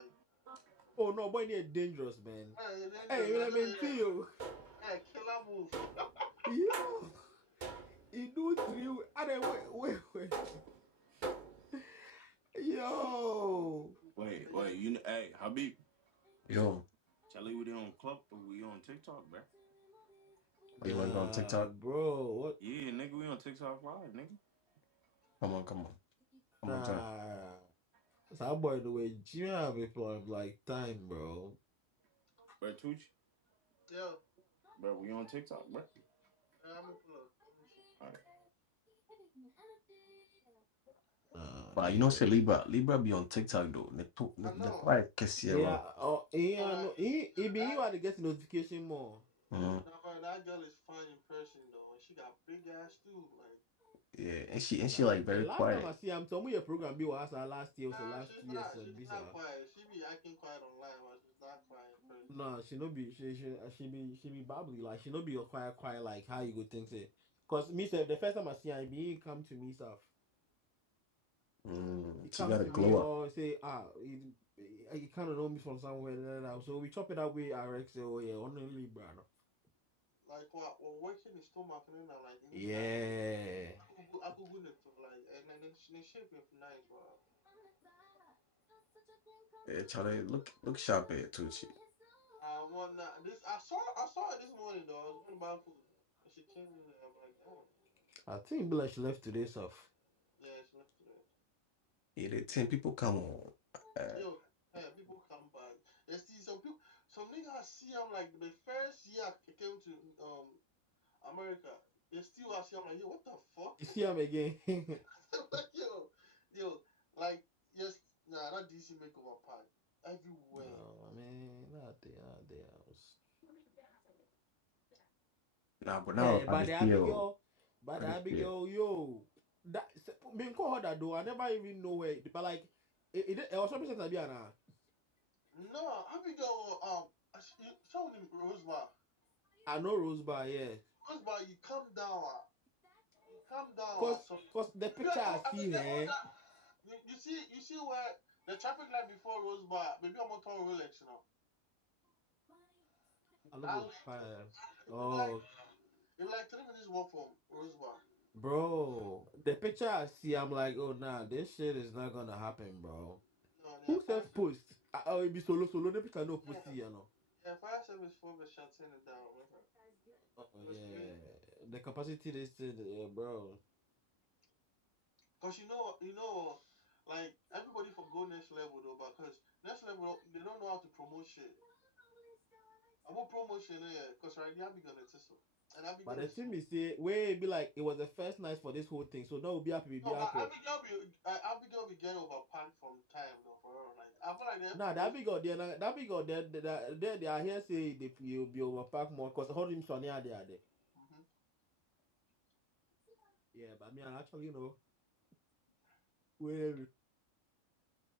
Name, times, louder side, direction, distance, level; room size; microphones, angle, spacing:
voice 1, 0.0-0.9 4.7-4.8 10.4-11.8 12.0-12.1 14.2-15.8 17.3-19.4 22.6-24.4 32.4-33.1 34.8-36.1 38.0-38.2, right 9 dB, 60° right, 0.8 m, -44 dB
voice 2, 1.0-2.6 3.0-4.3 6.5-7.8 8.1-10.6 11.7-14.0 17.2-17.3 19.9-20.3 20.6-22.5 26.7-27.7 28.3-31.6 34.6-34.8 36.8-37.0 37.7-37.9 38.3-38.4 39.1-40.3 41.3-42.2 45.5-49.2 54.9-59.3 62.0-67.1 67.5-70.0 72.3-79.2 82.5-83.8 87.5-88.3 88.7-88.8 89.3-90.2 90.6-90.7 91.4-92.4 95.1-95.2 96.5-96.6 97.5-97.6 98.3-99.9 103.8-104.0 113.8-115.0 120.5-123.1 126.2-127.3 127.8-129.2 129.6-132.6 133.1-134.5 139.6-140.8 143.3-143.4 144.0-144.2 144.5-146.1 153.5-154.5 154.9-155.4 158.3-163.2 163.9-164.6 164.9-167.0 169.8-173.6 181.6-181.7 182.2-182.8 186.1-190.5 194.7-200.6 203.5-204.7 206.4-206.9, equal, 5° right, 0.4 m, -40 dB
voice 3, 2.5-4.1 4.7-6.5 14.5-14.7 33.9-34.2 36.6-37.6 44.4-44.9 46.6-46.9 47.4-47.8 49.8-53.6 57.9-62.3 71.7-72.0 72.7-72.8 80.3-82.9 83.9-87.2 92.4-95.8 96.2-97.7 100.4-101.2 104.1-104.4 104.7-110.6 111.2-111.8 112.1-113.9 115.3-116.8 117.2-117.4 117.7-118.0 118.3-119.7 120.0-120.8 135.5-137.1 137.3-138.9 141.0-142.4 143.2-144.4 145.0-148.1 148.5-151.2 153.6-154.3 154.5-155.7 156.2-158.1 163.6-164.2 166.5-166.7 167.4-169.6 170.6-171.1 175.4-176.7 177.1-179.4 179.6-181.5 183.0-185.3 185.7-186.5 190.0-195.1 201.0-201.2, left 2 dB, 25° left, 0.9 m, -45 dB
sound 1, 4.4-4.9 5.7-6.2 6.7-7.1 7.6-8.1 8.6-9.0 9.4-9.9 10.3-10.8 11.2-11.7, right 3 dB, 40° right, 1.0 m, -42 dB
voice 4, 16.5-16.8 20.8-21.7 25.4-25.9 26.6-27.0 41.8-45.8 49.5-49.8 54.2-55.8 71.6-73.0 89.7-91.7 102.2-103.5 104.0-104.2 123.5-123.6 125.8-127.2 128.0-128.5, left 6 dB, 70° left, 1.2 m, -34 dB
4.8 x 4.5 x 2.3 m
omnidirectional pair, 1.4 m